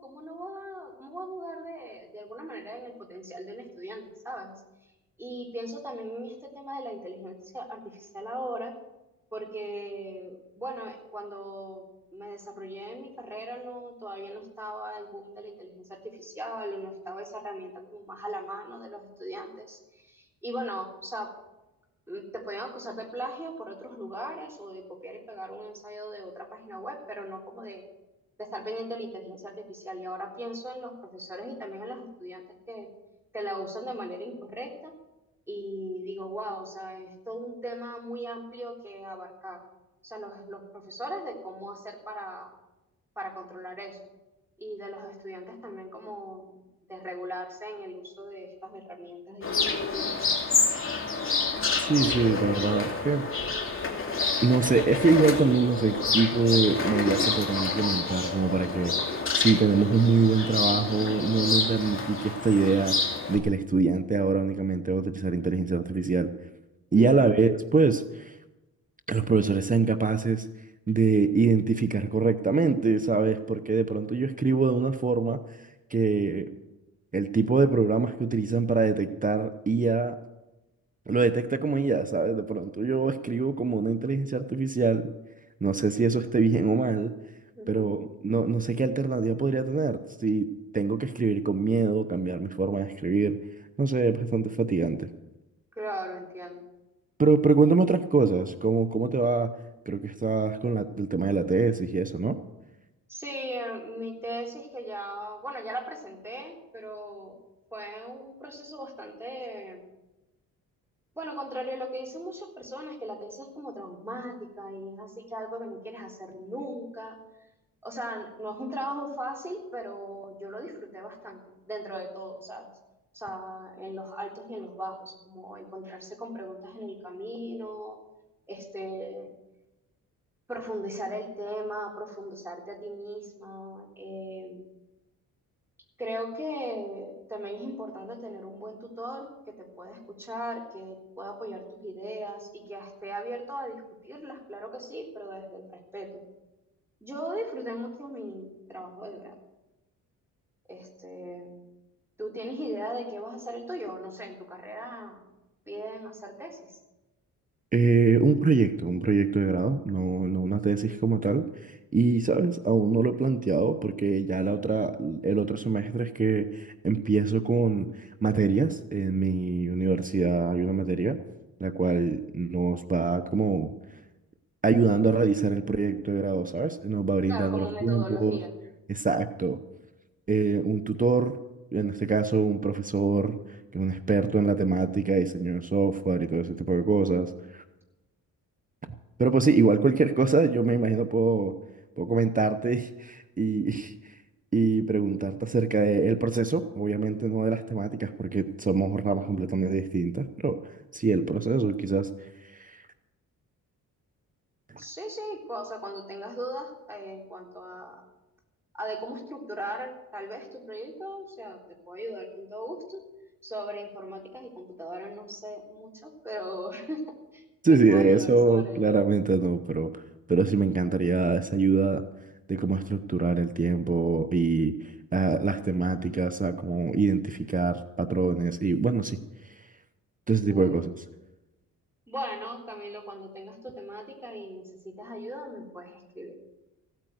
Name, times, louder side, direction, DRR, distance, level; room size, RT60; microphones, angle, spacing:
voice 1, 0.0-4.5 5.2-8.7 9.3-11.9 12.1-21.4 22.1-27.8 28.4-32.9 33.3-34.9 35.5-39.6 40.0-42.5 43.2-44.0 44.6-46.6 46.9-49.6 66.9-67.4 87.6-88.1 95.8-96.6 103.1-107.4 107.7-109.9 111.2-117.2 117.8-121.4 121.7-122.7 123.1-128.0 128.5-129.4 130.5-134.6 136.0-146.2 147.0-149.3 150.7-151.6 152.2-155.2 155.7-156.6 177.3-178.5 199.1-199.5 204.8-208.0 208.7-211.6 211.9-213.0 213.4-217.0 217.3-217.4 217.7-218.9 230.5-230.9 232.1-236.4, equal, 5° right, 0 dB, 3.8 m, -38 dB
sound 1, 49.4-63.4, left 4 dB, 35° left, 2.7 m, -28 dB
voice 2, 51.8-53.3 53.7-53.8 54.4-66.3 66.9-68.4 69.1-70.5 70.9-75.4 75.9-76.5 77.1-80.2 81.1-85.1 85.6-87.1 87.7-93.4 93.8-95.1 97.2-99.5 99.9-102.4 157.7-171.2 171.6-173.7 174.6-178.4 178.9-179.6 180.3-181.4 181.7-183.4 183.7-187.6 188.8-188.9 189.2-191.5 192.0-193.9 194.5-200.6 200.9-202.1 202.5-202.8 217.6-220.0 220.3-222.0 222.5-224.7 225.1-229.2 230.3-230.9, right 4 dB, 25° right, 11 dB, 0.8 m, -24 dB
16.0 x 9.1 x 7.9 m, 0.99 s
cardioid pair, 100°, 36 cm